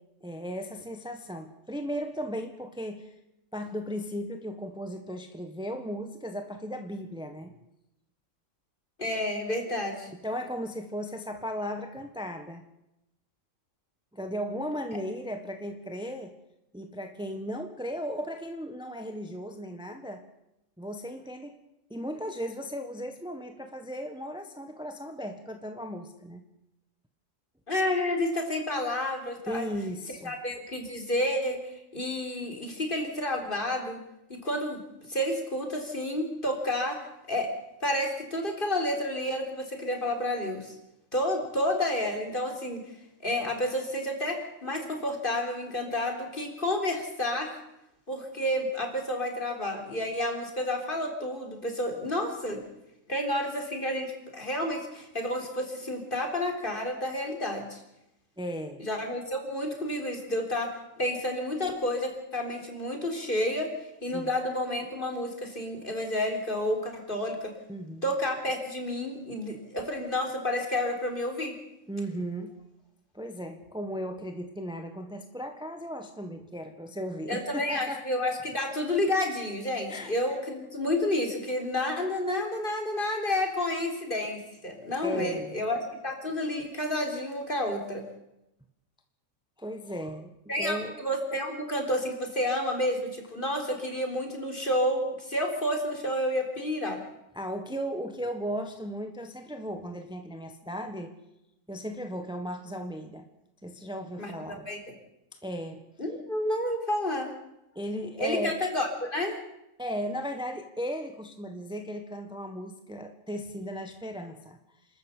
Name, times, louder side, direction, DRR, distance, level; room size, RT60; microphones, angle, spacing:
voice 1, 0.2-3.1 3.5-7.5 10.1-12.6 14.1-16.3 16.7-20.2 20.8-21.6 21.9-26.4 29.5-30.3 58.4-58.8 64.1-64.3 67.7-68.1 71.9-72.5 73.1-78.1 79.9-80.4 85.0-85.6 89.6-90.3 90.6-91.0 97.3-101.1 101.7-103.3 103.6-104.7 105.4-105.8 107.7-108.6 109.8-114.6, equal, 5° right, 6 dB, 1.4 m, -36 dB
voice 2, 9.0-10.1 27.7-29.7 30.2-34.0 34.3-34.8 35.1-37.0 37.3-37.5 37.8-40.7 41.1-42.8 43.2-47.5 48.1-52.6 53.1-57.8 58.8-63.7 64.0-67.5 68.0-71.5 77.3-88.0 90.5-97.0 104.2-104.8 106.0-107.3 108.2-109.4, left 1 dB, 40° left, 3 dB, 4.1 m, -30 dB
28.5 x 13.5 x 8.4 m, 0.88 s
omnidirectional pair, 1.3 m